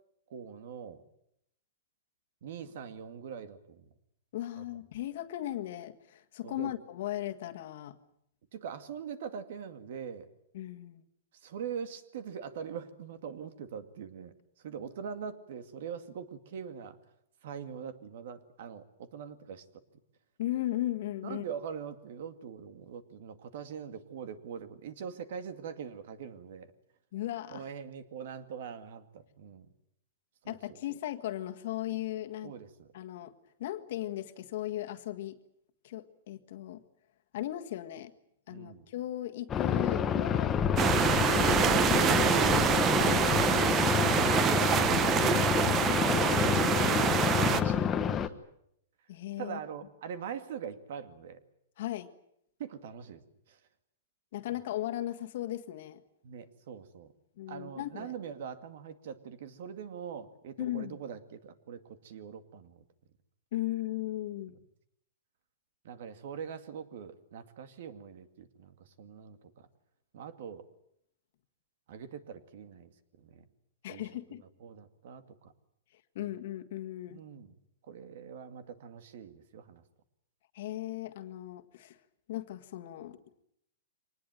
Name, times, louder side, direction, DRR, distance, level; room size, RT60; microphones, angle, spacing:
voice 1, 0.3-1.0 2.4-3.9 4.6-4.7 6.4-6.7 8.5-10.3 11.4-17.0 17.4-19.6 21.2-26.7 27.5-29.7 30.4-30.8 32.4-32.9 38.5-38.9 41.2-41.4 44.5-44.8 45.1-46.9 47.2-48.1 48.3-48.4 49.4-51.4 52.6-53.2 53.5-53.6 56.2-57.1 57.5-62.8 65.8-69.7 70.1-70.7 71.9-73.4 73.9-74.0 74.6-75.5 76.2-76.3 77.1-77.6 77.9-79.8, right 7 dB, 60° right, 10 dB, 2.2 m, -43 dB
voice 2, 4.3-8.0 10.5-11.0 20.4-21.4 27.1-27.7 30.5-32.5 32.9-33.3 33.6-35.4 35.8-36.8 37.3-38.1 38.5-40.5 41.6-43.4 45.2-45.9 49.1-49.6 51.8-52.1 54.3-56.0 57.4-58.1 60.6-61.0 63.5-64.6 73.8-74.4 76.2-77.2 80.5-82.0 82.3-83.2, left 14 dB, 55° left, 7 dB, 1.7 m, -37 dB
sound 1, 39.5-48.3, left 8 dB, 15° left, 1.1 m, -28 dB
sound 2, 40.8-47.6, right 8 dB, 20° right, 1.0 m, -26 dB
24.5 x 19.5 x 9.2 m, 0.75 s
hypercardioid pair, 155°, 0 cm